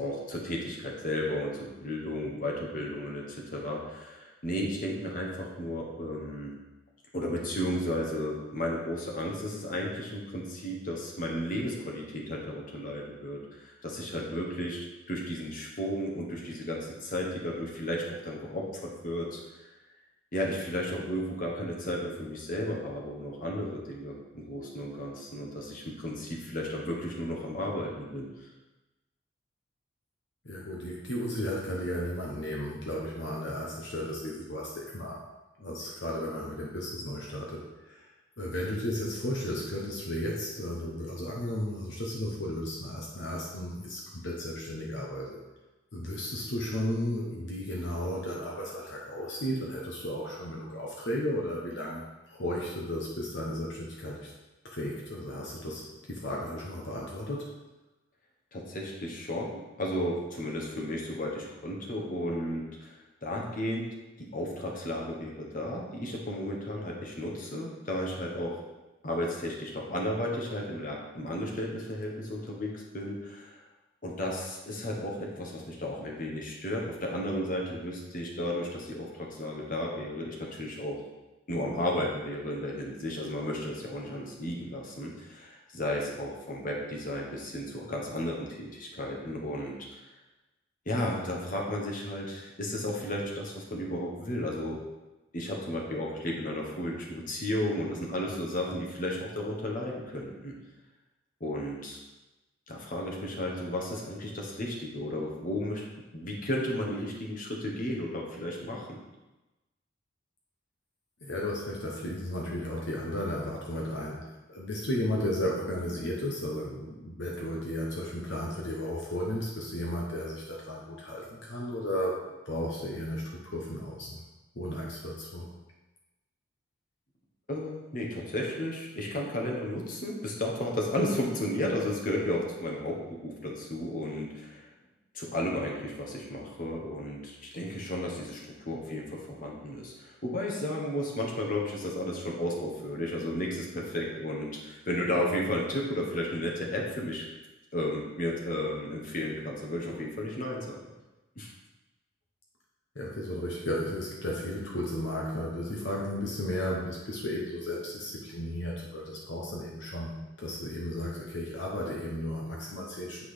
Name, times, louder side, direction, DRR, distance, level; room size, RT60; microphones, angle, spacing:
voice 1, 0.0-6.5 7.1-19.4 20.3-28.5 58.5-63.9 64.2-68.6 69.0-73.6 74.0-81.0 81.5-90.0 90.8-94.8 95.3-100.6 101.4-102.0 102.7-105.8 106.1-109.0 127.5-134.7 135.1-147.3 147.7-150.7 151.4-151.5, left 1 dB, 40° left, -1 dB, 1.2 m, -33 dB
voice 2, 30.4-35.3 35.6-38.1 38.4-45.4 45.9-54.3 54.6-57.5 111.2-124.2 124.5-125.5 152.9-163.3, left 1 dB, 60° left, -3 dB, 1.0 m, -34 dB
8.4 x 3.9 x 5.0 m, 1.1 s
head